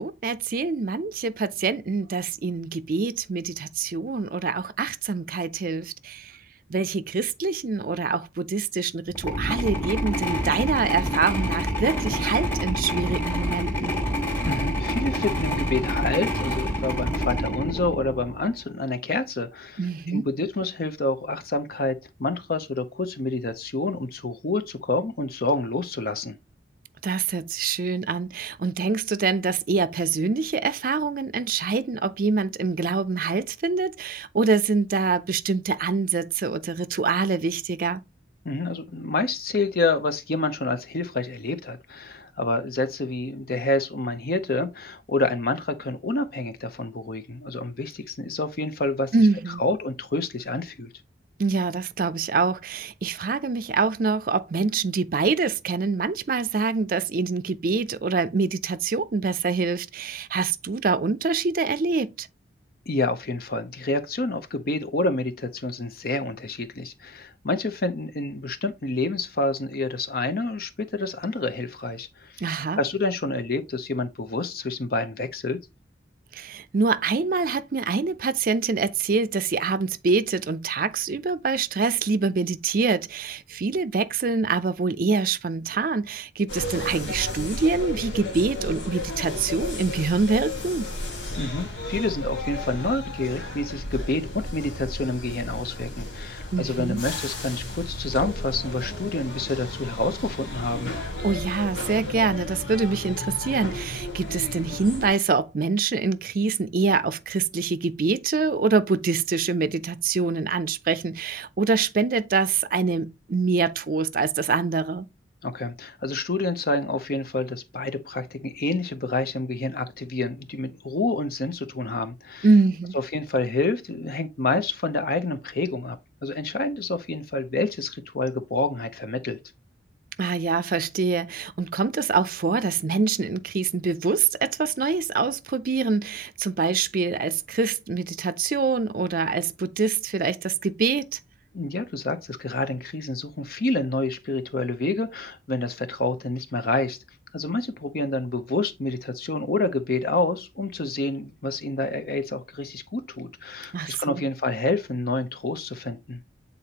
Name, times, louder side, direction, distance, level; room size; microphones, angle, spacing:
voice 1, 0.0-6.4 6.7-14.0 19.8-20.3 27.0-38.0 49.1-49.6 51.4-62.3 72.4-72.8 76.3-90.9 96.5-97.0 101.2-115.1 122.4-123.0 130.2-141.2 153.7-154.2, right 4 dB, 50° right, 0.4 m, -25 dB
sound 1, 9.1-18.5, equal, 10° left, 1.4 m, -27 dB
voice 2, 14.4-21.9 22.2-26.3 38.4-49.1 49.6-50.9 62.9-72.3 72.8-75.6 91.4-100.9 115.4-122.5 123.1-126.0 126.2-129.4 141.5-147.0 147.3-156.2, left 2 dB, 55° left, 0.7 m, -28 dB
sound 2, 86.5-105.1, left 2 dB, 90° left, 1.6 m, -33 dB
8.3 x 3.9 x 2.9 m
head